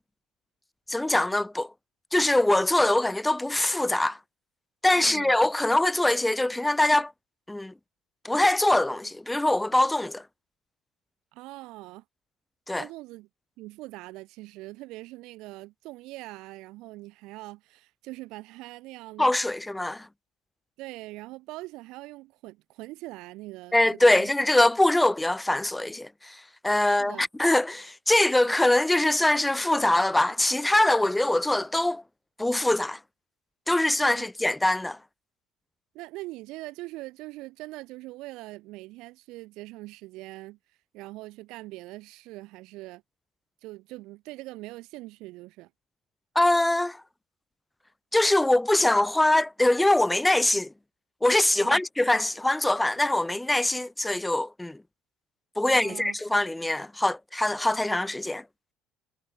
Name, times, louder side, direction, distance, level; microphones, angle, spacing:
voice 1, 0.9-1.7 2.1-4.2 4.8-7.1 7.5-7.7 8.2-10.2 12.7-12.8 19.2-20.1 23.7-26.4 26.6-32.0 32.4-33.0 33.7-35.0 46.4-47.0 48.1-50.7 51.2-54.8 55.6-58.4, left 1 dB, 5° left, 2.1 m, -23 dB
voice 2, 4.9-5.4 11.3-12.0 12.7-13.3 13.6-19.3 20.8-24.3 26.9-27.3 34.2-34.3 35.9-40.6 40.9-43.0 43.6-45.7 51.6-51.8 55.6-56.2, right 20 dB, 75° right, 5.5 m, -42 dB
cardioid pair, 145°, 0 cm